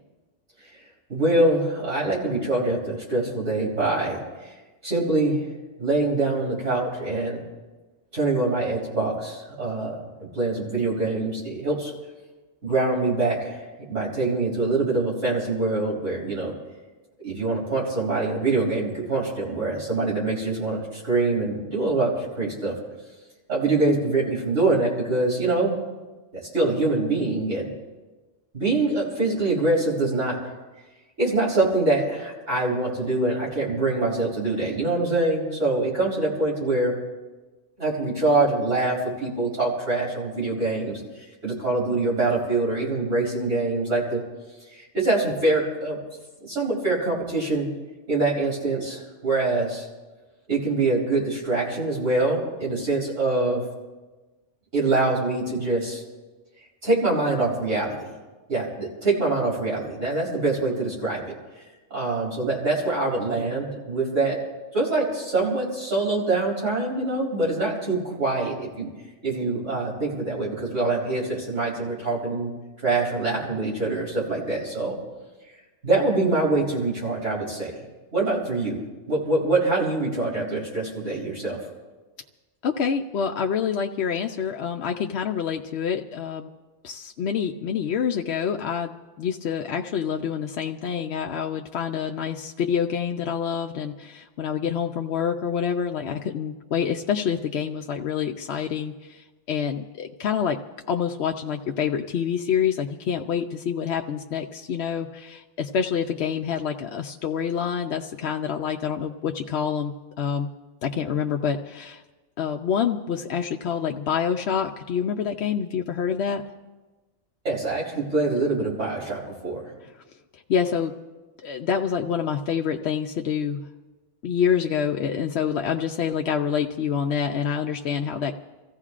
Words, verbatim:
Well, I like to recharge after a stressful day by simply laying down on the couch and turning on my Xbox uh, and playing some video games. It helps ground me back by taking me into a little bit of a fantasy world where, you know, if you want to punch somebody in a video game, you can punch them, whereas somebody that makes you just want to scream and do a lot of crazy stuff. Uh, video games prevent me from doing that because, you know, that's still a human being, and being physically aggressive does not, it's not something that I want to do, and I can't bring myself to do that. You know what I'm saying? So it comes to that point to where I can recharge and laugh with people, talk trash on video games, whether it's Call of Duty or Battlefield or even racing games, like the, just have some fair, uh, somewhat fair competition in that instance, whereas it can be a good distraction as well, in the sense of it allows me to just take my mind off reality. Yeah, take my mind off reality. That, that's the best way to describe it. Um, so that, that's where I would land with that. So it's like somewhat solo downtime, you know, but it's not too quiet if you if you uh, think of it that way, because we all have headsets and mics and we're talking trash and laughing with each other and stuff like that. So that would be my way to recharge, I would say. What about for you? What what what? How do you recharge after a stressful day yourself? Okay, well, I really like your answer. Um, I can kind of relate to it. Uh, many many years ago, I used to actually love doing the same thing. I, I would find a nice video game that I loved, and when I would get home from work or whatever, like I couldn't wait, especially if the game was like really exciting and kind of like almost watching like your favorite T V series. Like you can't wait to see what happens next, you know, especially if a game had like a, a storyline. That's the kind that I liked. I don't know what you call them. Um, I can't remember, but uh, one was actually called like BioShock. Do you remember that game? Have you ever heard of that? Yes, I actually played a little bit of BioShock before. Yeah, so that was like one of my favorite things to do years ago. And so like I'm just saying, like I relate to you on that, and I understand how that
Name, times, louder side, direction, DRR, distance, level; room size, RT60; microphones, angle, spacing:
voice 1, 1.1-4.5 4.8-5.5 5.8-7.4 8.1-10.0 10.3-11.9 12.6-16.5 17.2-22.8 23.5-25.8 26.3-27.7 28.5-30.4 31.2-37.0 37.8-41.0 41.4-44.2 44.7-46.0 46.4-47.7 48.1-49.9 50.5-53.6 54.7-56.0 56.8-58.0 58.5-61.2 61.9-64.4 64.7-68.9 69.2-72.5 72.8-75.0 75.8-77.9 78.1-78.8 79.1-81.6 117.4-119.7, right 2 dB, 80° right, -4 dB, 4.5 m, -24 dB
voice 2, 82.6-86.5 86.8-100.6 100.9-110.5 110.8-112.0 112.4-116.4 119.8-119.9 120.3-120.9 121.4-123.6 124.2-128.3, left 7 dB, 65° left, 3 dB, 0.8 m, -27 dB
29.0 x 15.5 x 2.5 m, 1.2 s
omnidirectional pair, 1.3 m